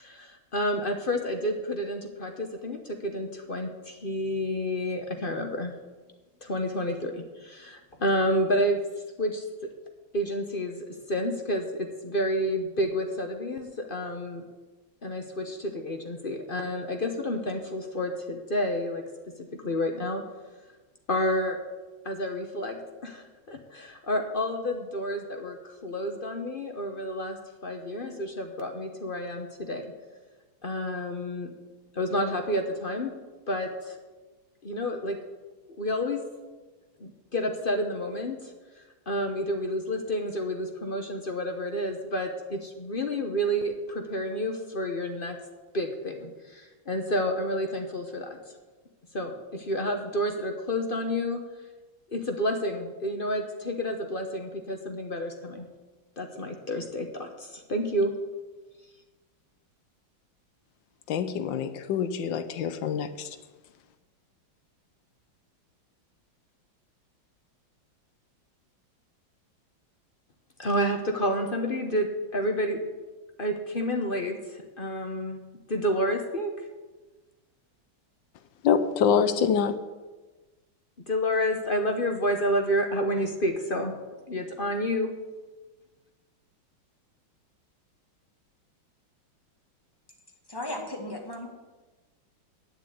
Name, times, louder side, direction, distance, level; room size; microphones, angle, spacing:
voice 1, 0.0-5.8 6.4-8.8 9.2-9.7 10.1-14.4 15.0-19.0 19.5-20.2 21.1-21.6 22.0-29.8 30.6-31.5 31.9-33.1 33.5-34.0 34.6-35.2 35.7-36.2 37.0-38.5 39.1-45.4 45.7-48.4 49.1-51.4 52.1-55.7 56.2-58.1 70.6-72.8 73.4-75.4 75.7-76.5 81.1-83.9 84.3-85.1, equal, 40° left, 0.8 m, -30 dB
voice 2, 61.1-63.4 78.6-79.8, left 7 dB, 70° left, 1.4 m, -25 dB
voice 3, 90.5-91.5, left 1 dB, 10° left, 1.7 m, -35 dB
9.6 x 7.5 x 8.5 m
omnidirectional pair, 2.2 m